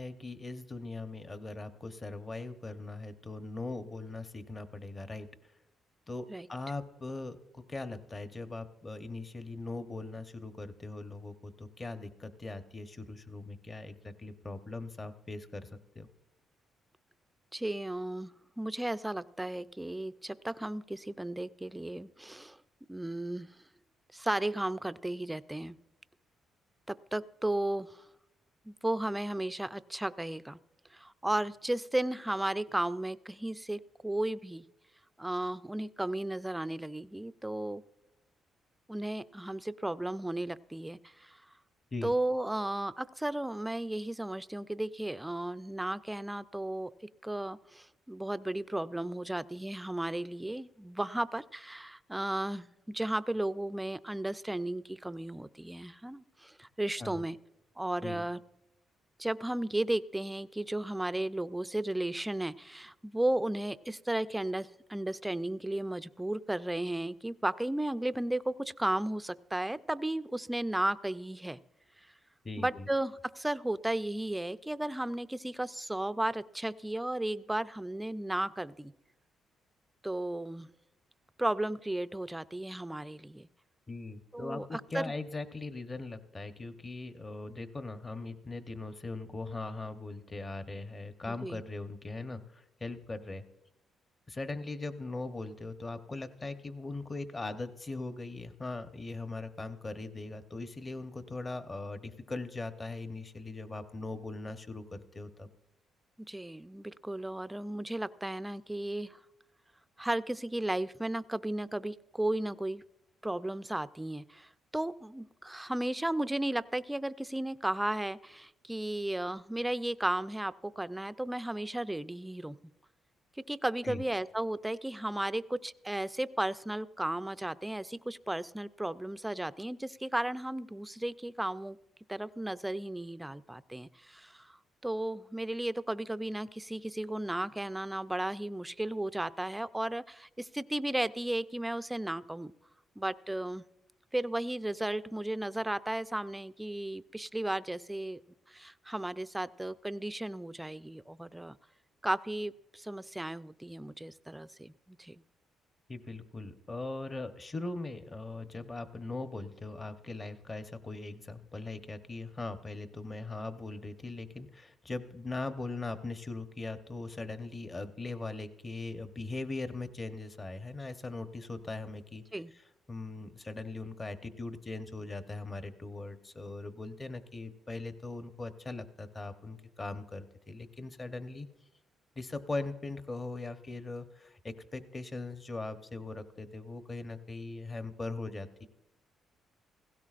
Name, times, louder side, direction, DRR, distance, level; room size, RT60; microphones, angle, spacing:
voice 1, 0.0-5.3 6.1-15.7 15.9-16.1 41.9-42.1 57.0-57.2 58.0-58.3 72.4-72.9 83.9-93.4 94.3-105.5 123.8-124.0 155.9-172.2 172.9-181.5 182.2-188.7, left 3 dB, 25° left, 9 dB, 0.9 m, -40 dB
voice 2, 17.5-22.6 22.9-23.5 24.1-25.8 26.9-28.0 28.7-30.6 30.9-34.6 35.2-37.8 38.9-41.4 42.0-46.9 47.2-57.4 57.8-58.4 59.2-71.6 72.6-78.9 80.0-80.7 81.4-83.5 84.3-85.1 91.3-91.6 106.3-109.2 110.0-112.8 113.2-122.6 123.5-131.8 132.1-142.5 143.0-143.6 144.1-148.2 148.5-151.6 152.0-155.2 172.3-172.5, right 1 dB, 10° right, 14 dB, 0.4 m, -34 dB
17.0 x 16.0 x 2.5 m, 0.88 s
cardioid pair, 90°, 0 cm